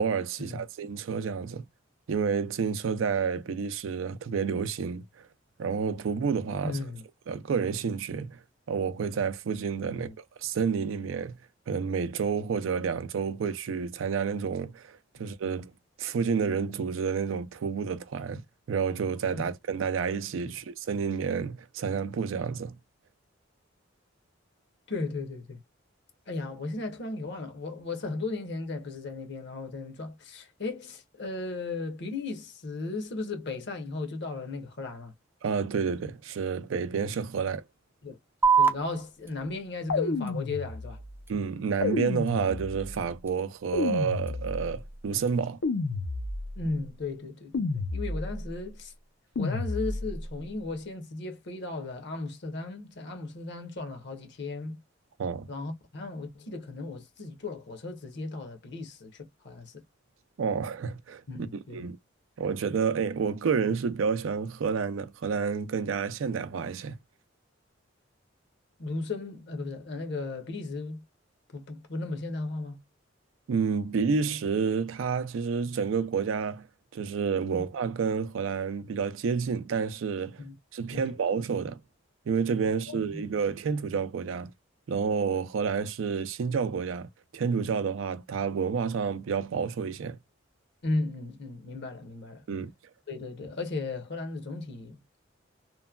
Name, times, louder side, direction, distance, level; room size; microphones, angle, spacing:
voice 1, 0.0-1.7 2.1-5.1 5.6-6.8 7.3-8.4 8.7-10.1 10.4-11.4 11.7-15.7 16.0-18.4 18.7-22.8 35.4-37.6 41.3-45.6 55.2-55.5 60.4-61.2 61.7-62.0 62.4-67.0 73.5-76.7 76.9-80.4 80.7-81.8 82.3-84.5 84.9-90.2 92.5-92.7, right 6 dB, 85° right, 0.4 m, -29 dB
voice 2, 6.6-7.0 9.9-10.1 19.3-19.5 20.5-20.6 24.9-25.6 26.3-35.1 37.4-37.5 38.0-38.2 38.6-41.0 46.6-48.9 49.4-54.8 55.5-59.8 61.3-61.9 68.8-71.0 71.5-72.8 77.5-77.6 80.4-80.5 80.9-81.2 82.7-83.2 90.8-92.4 93.1-95.0, left 3 dB, 60° left, 0.9 m, -36 dB
sound 1, 38.4-45.4, right 6 dB, 10° right, 0.3 m, -32 dB
sound 2, 39.9-41.1 41.8-43.0 43.7-44.9 45.6-46.7 47.5-48.5 49.4-50.3, left 3 dB, 80° left, 0.5 m, -31 dB
3.0 x 2.2 x 2.2 m
head